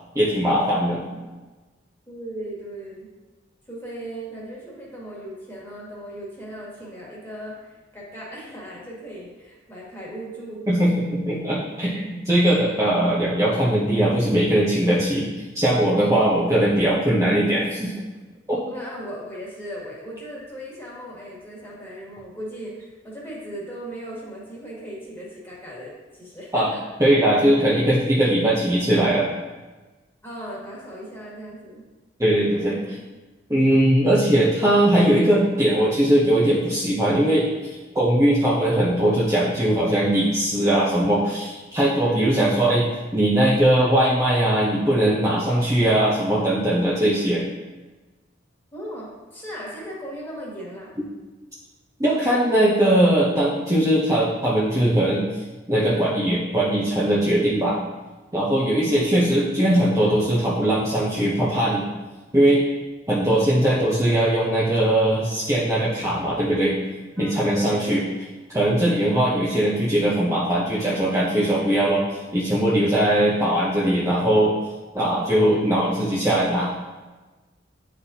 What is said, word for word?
也挺麻烦的。对对，除非感觉，除非等我有钱了，等我有钱了，请了一个嘎嘎就可以买排屋住。这个呃要要看能力啊，不是每个人请得起。像我的话，我个人比较困难一点。那我我也是，我我觉得做一下梦，哎，做一下白日梦，我估计我这辈子都没有什么机会可以请得起嘎嘎的，其实。啊，可以啦，就是可能一个一个礼拜请一次来了。啊，打扫一下这样子。对对对对，嗯，而且它还有一个点，我其实有一点不喜欢，因为公寓他们很多就讲究好像隐私啊什么太多，比如想说，哎，你那个外卖啊，你不能拿上去啊，什么等等的这些。哦，是啊，现在公寓那么严啦。要看那个当就是他他们就是可能那个管理员管理层的决定吧。然后有一些确实，因为很多都是他不让上去，怕怕你，因为很多现在都是要用那个 scan 那个卡嘛，对不对？你才能上去。可能这里的话，有一些人就觉得很麻烦，就讲说干脆说不要了，你全部留在保安这里，然后啊就拿自己下来拿。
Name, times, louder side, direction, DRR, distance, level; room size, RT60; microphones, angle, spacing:
voice 1, 0.1-1.0 10.7-17.9 18.5-18.6 26.5-26.7 27.0-29.3 32.2-32.8 33.5-47.5 52.0-57.8 58.3-61.9 62.3-62.6 63.1-66.7 67.2-68.0 68.5-72.0 72.3-74.5 74.9-76.7, right 1 dB, 15° right, -7 dB, 0.8 m, -20 dB
voice 2, 2.1-3.1 3.7-10.6 18.7-26.8 30.2-31.8 32.5-33.0 48.7-50.9 58.7-59.5 67.2-68.0, equal, 10° left, -6 dB, 1.8 m, -37 dB
9.5 x 4.1 x 2.8 m, 1.2 s
head